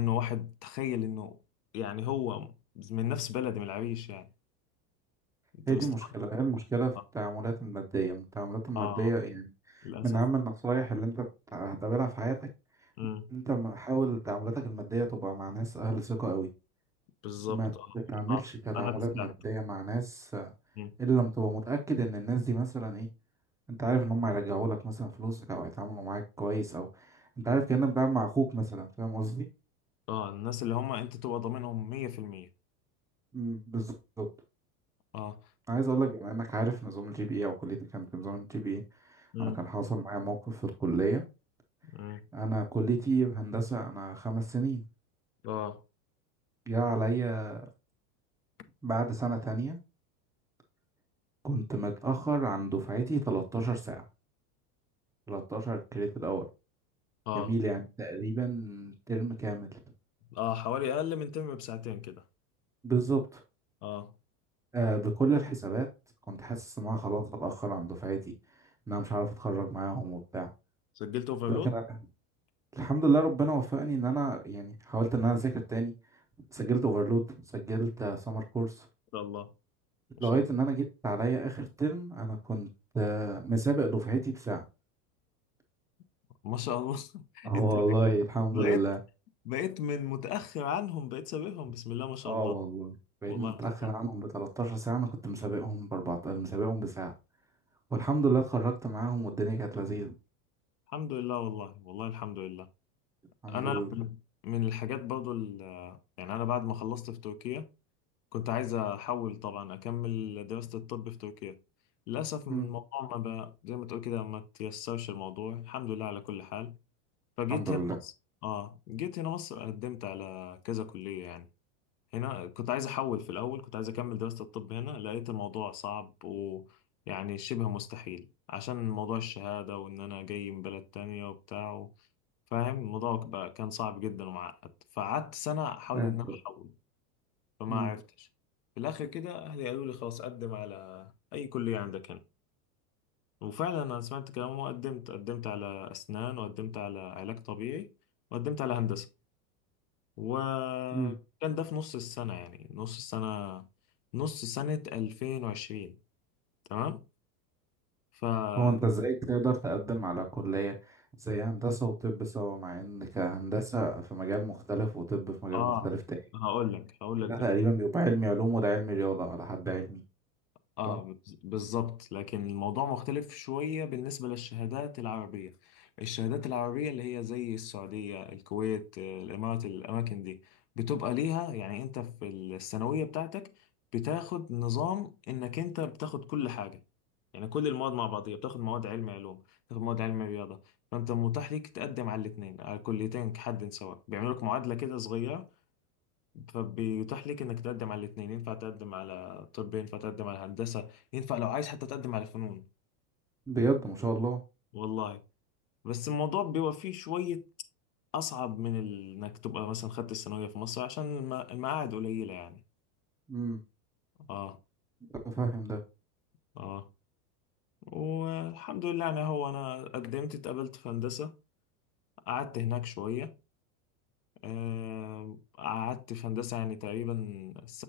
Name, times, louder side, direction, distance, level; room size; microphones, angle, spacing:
voice 1, 0.0-1.4 1.7-4.3 5.5-5.9 8.7-9.1 9.8-10.2 13.0-13.3 17.2-17.9 18.3-18.4 18.7-19.3 20.8-20.9 30.1-32.5 35.1-35.4 39.3-39.6 41.8-42.3 45.4-45.8 57.3-57.5 60.3-62.2 63.8-64.1 71.0-71.7 79.1-79.5 80.2-80.4 86.4-87.8 88.5-88.9 89.4-92.5 93.3-93.9 100.9-102.7 103.5-104.2 104.4-107.7 108.3-111.6 112.1-116.8 117.4-118.1 118.4-121.5 122.1-126.7 127.1-131.9 132.5-134.6 134.9-136.7 137.6-138.3 138.8-142.2 143.4-147.9 148.3-149.1 150.2-153.6 154.1-156.0 156.7-157.0 158.2-158.8 165.5-166.0 166.3-167.4 170.8-180.4 180.8-183.5 183.9-186.8 187.3-189.4 189.7-190.6 190.9-195.5 196.3-202.7 204.7-205.2 205.8-207.5 208.1-212.6 214.3-214.6 216.5-216.9 217.9-221.4 222.3-223.4 224.4-227.8, left 10 dB, 80° left, 0.9 m, -35 dB
voice 2, 5.7-12.5 13.3-16.5 17.5-20.5 21.0-23.1 23.7-29.5 33.3-34.3 35.7-41.2 42.3-44.8 46.7-47.6 48.8-49.8 51.4-54.0 55.3-56.4 57.3-59.8 62.8-63.4 64.7-65.9 66.3-68.3 68.9-70.5 71.5-71.8 72.7-75.9 76.5-77.2 77.5-78.9 80.2-82.7 82.9-84.6 87.4-89.0 92.2-92.9 93.2-97.1 97.9-100.1 103.4-103.9 112.5-112.7 117.5-118.0 135.9-136.2 137.7-137.9 150.9-151.1 158.6-166.2 167.1-170.0 170.8-171.0 203.5-204.4 213.3-213.6 215.2-215.8, right 3 dB, 5° right, 0.5 m, -31 dB
6.5 x 6.2 x 2.7 m
supercardioid pair, 145°, 46 cm